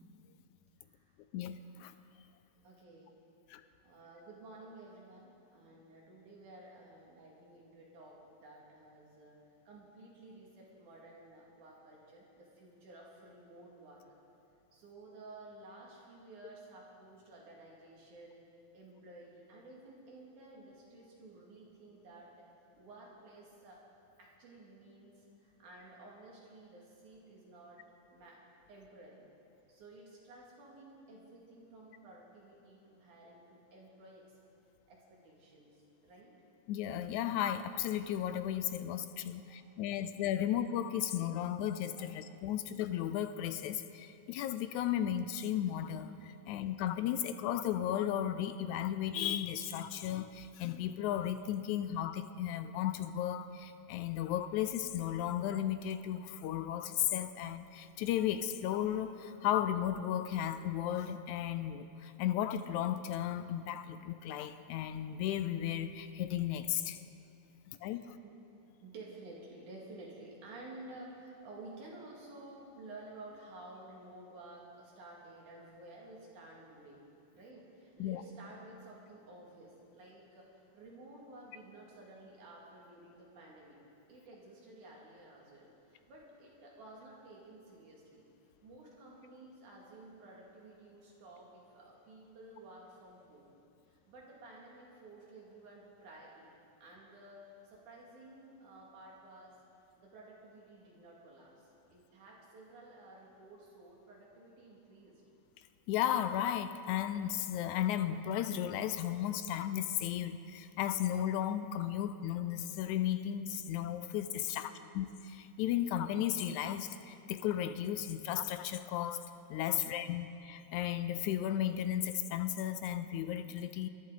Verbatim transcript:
Yes. Okay. Uh, good morning, everyone. And uh, today we are uh, diving into a topic that has uh, completely reset modern uh, work culture, the future of remote work. So, the last few years have pushed organization, employee, and even entire industries to rethink that workplace uh, actually means. And honestly, the shift is not ma- temporary, so it's transforming everything from productivity to hiring to employee ex- expectations, right? Yeah, yeah, hi. Absolutely, whatever you said was true. As the remote work is no longer just a response to the global crisis, it has become a mainstream model, and companies across the world are re-evaluating their structure, and people are rethinking how they uh, want to work, and the workplace is no longer limited to four walls itself. And today we explore how remote work has evolved and and what its long-term impact look, look like and where we were heading next, right? Definitely, definitely. And uh, uh, we can also learn about how remote work started and where we stand today. Right? Yeah. Let's start with something obvious. Like uh, remote work did not suddenly appear during the pandemic. It existed earlier as well, but it was not taken seriously. Most companies assumed productivity would stop if uh, people worked from home, but the pandemic forced everyone to try it, and the surprising uh, part was the productivity did not collapse. In fact, several uh, reports showed productivity increased. Yeah, right. And s- and employees realized how much time they saved, as no long commute, no necessary meetings, no office distractions. Even companies realized they could reduce infrastructure cost, less rent, and fewer maintenance expenses and fewer utilities.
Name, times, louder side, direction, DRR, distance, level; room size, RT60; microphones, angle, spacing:
voice 1, 1.3-1.9 3.5-3.6 36.7-67.0 67.7-68.2 78.0-78.2 105.9-119.2 119.5-123.9, left 11 dB, 80° left, 11 dB, 1.9 m, -35 dB
voice 2, 2.6-3.1 3.8-9.4 9.7-14.0 14.7-18.4 18.7-22.5 22.7-23.8 24.2-27.8 28.1-28.4 28.7-29.2 29.7-34.2 34.9-36.3 39.4-39.9 67.5-67.6 68.0-68.3 68.8-77.0 77.3-83.8 84.1-93.5 93.9-96.5 96.8-99.6 100.0-105.2 114.5-114.9 119.7-120.0, right 2 dB, 75° right, -3 dB, 3.7 m, -53 dB
25.5 x 11.5 x 3.9 m, 2.9 s
omnidirectional pair, 3.5 m